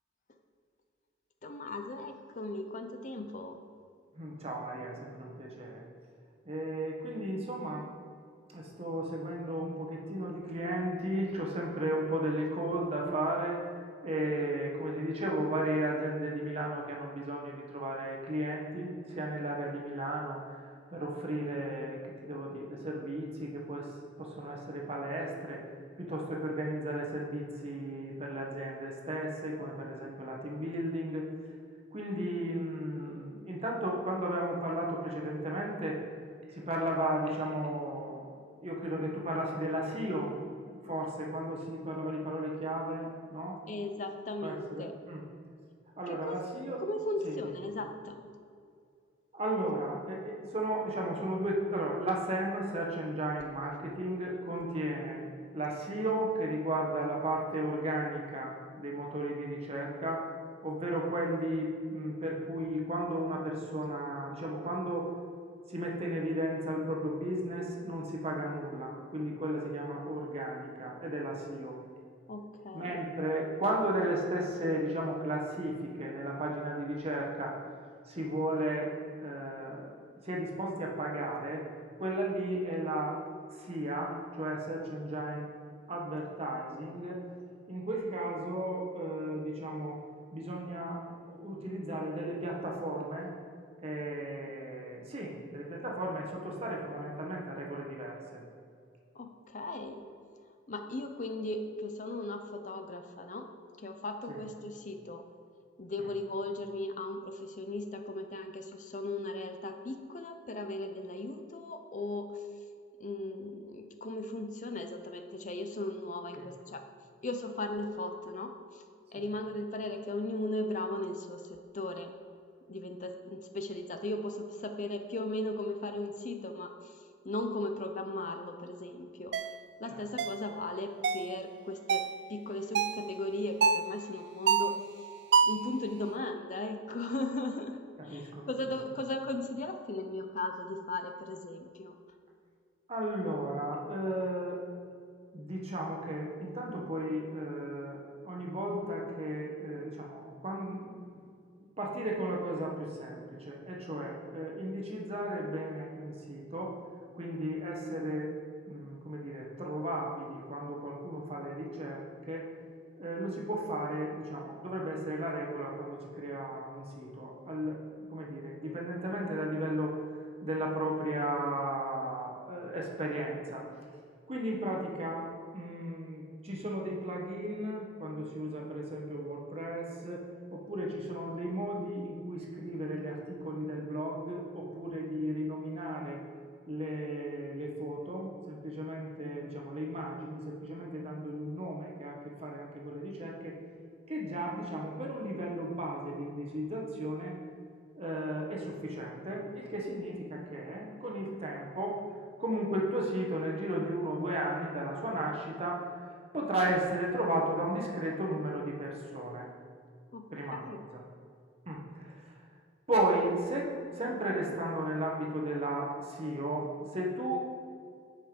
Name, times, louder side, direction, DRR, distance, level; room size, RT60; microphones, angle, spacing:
voice 1, 1.4-3.6 43.7-44.9 46.1-46.4 46.8-48.3 72.3-73.0 99.1-100.0 100.7-103.5 103.8-105.2 105.8-112.4 113.0-116.8 117.2-118.8 119.1-122.1 122.7-127.0 127.2-129.5 129.8-132.0 132.3-135.1 135.4-141.9 210.1-210.8, left 2 dB, 40° left, 7 dB, 0.5 m, -37 dB
voice 2, 4.1-5.8 6.4-7.9 8.5-13.6 14.0-23.9 24.2-25.6 26.0-31.3 31.9-36.0 36.5-38.3 38.6-40.3 40.7-43.6 44.4-45.2 46.0-46.8 47.2-47.4 49.3-55.3 55.5-60.3 60.6-65.1 65.7-71.8 72.7-77.6 78.1-78.9 79.2-79.9 80.2-81.6 82.0-83.2 83.6-85.5 85.9-87.2 87.7-90.0 90.3-93.3 93.8-98.4 104.3-104.4 116.4-116.5 129.9-130.0 138.0-138.5 142.9-144.6 145.3-151.0 151.8-156.7 157.1-158.3 158.7-162.4 163.0-170.0 170.4-173.6 174.3-180.3 180.5-186.2 186.7-193.6 194.1-197.4 198.0-202.0 202.4-205.8 206.3-209.5 210.3-210.6 210.9-211.0 211.7-212.3 212.9-217.4, right 1 dB, 35° right, 0 dB, 1.3 m, -35 dB
sound 1, 129.3-129.5 130.2-130.4 131.0-131.3 131.9-132.2 132.7-133.1 133.6-133.9 134.5-134.8 135.3-135.7, right 6 dB, 65° right, 0.4 m, -26 dB
8.8 x 5.7 x 5.2 m, 2.3 s
head